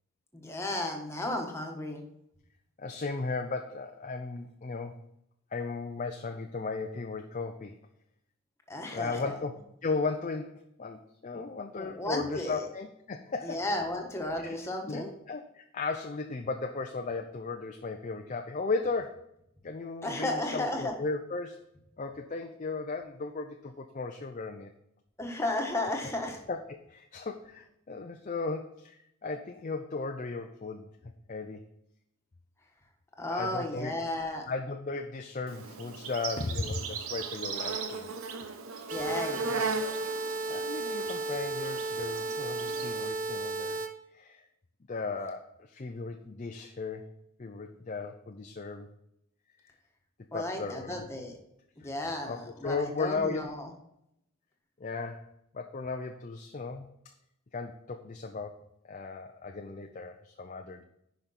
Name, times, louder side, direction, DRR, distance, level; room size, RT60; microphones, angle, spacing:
voice 1, 0.3-2.0 8.7-9.4 11.8-12.7 13.4-15.1 20.0-21.0 25.2-26.4 33.2-34.4 38.9-39.7 50.3-51.4 51.8-53.7, left 1 dB, 10° left, 1 dB, 1.4 m, -34 dB
voice 2, 2.8-5.0 5.5-7.8 8.9-9.5 9.8-13.6 14.4-14.6 14.9-19.3 19.6-21.6 22.0-24.7 25.8-26.1 26.5-30.9 31.3-31.7 33.3-33.9 34.5-38.1 40.5-43.8 44.1-44.5 44.9-47.1 47.4-48.9 50.3-51.0 51.8-51.9 52.3-52.4 52.6-53.5 54.8-55.3 55.5-57.1 57.5-60.8, left 3 dB, 35° left, 4 dB, 0.5 m, -36 dB
Insect, 35.5-43.1, right 5 dB, 70° right, 0.9 m, -37 dB
sound 1, 38.9-43.9, right 3 dB, 35° right, 0.8 m, -34 dB
10.5 x 5.2 x 4.2 m, 0.78 s
head